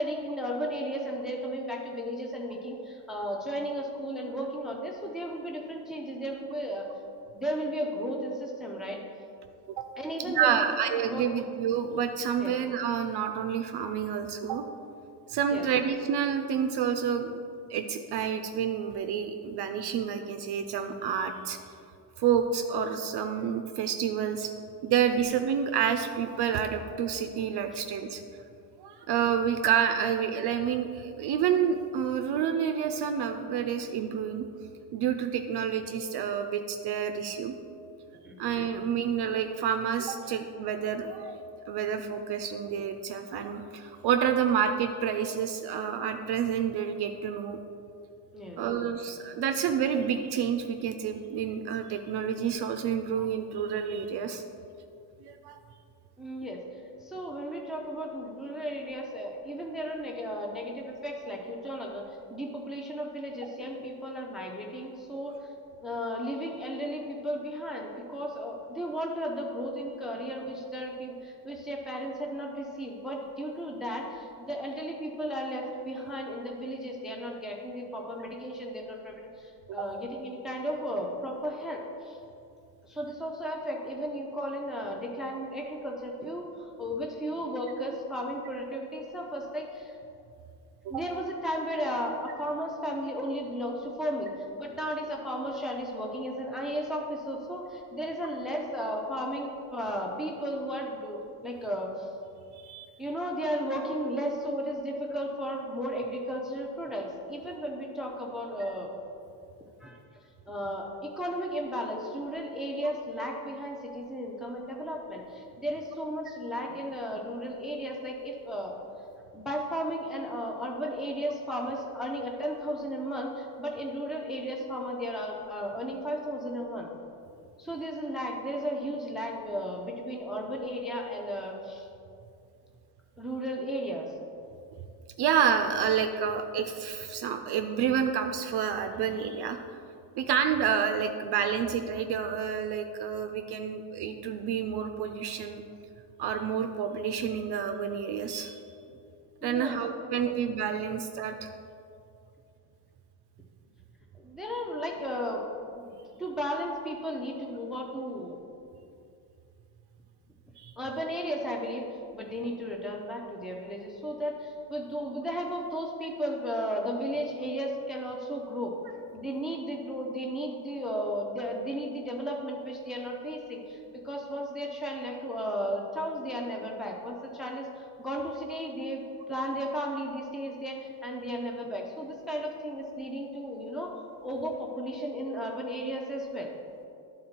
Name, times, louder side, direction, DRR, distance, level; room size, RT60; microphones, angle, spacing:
voice 1, 0.0-6.8 7.3-9.0 10.0-10.7 11.1-11.4 12.4-12.5 15.5-15.7 38.2-38.4 48.3-48.6 56.2-65.5 65.8-82.2 82.9-90.0 90.9-102.1 103.0-108.9 109.8-110.0 110.5-118.8 119.3-126.9 127.6-131.9 133.2-134.2 149.4-149.8 150.2-150.3 154.2-155.4 155.7-158.4 160.8-168.7 169.1-179.0 179.3-183.9 184.2-186.5, equal, ahead, -1 dB, 0.6 m, -34 dB
voice 2, 10.3-14.6 15.3-17.4 17.7-21.6 22.2-24.5 24.8-28.2 28.8-34.4 34.9-37.5 38.4-47.6 48.6-54.4 55.2-55.6 79.7-79.9 90.8-91.0 102.5-102.9 135.2-139.6 140.1-145.6 146.2-148.6 149.4-151.5 160.6-160.7 171.0-171.1, right 8 dB, 65° right, 6 dB, 0.5 m, -29 dB
11.0 x 3.9 x 4.3 m, 2.5 s
cardioid pair, 145°, 43 cm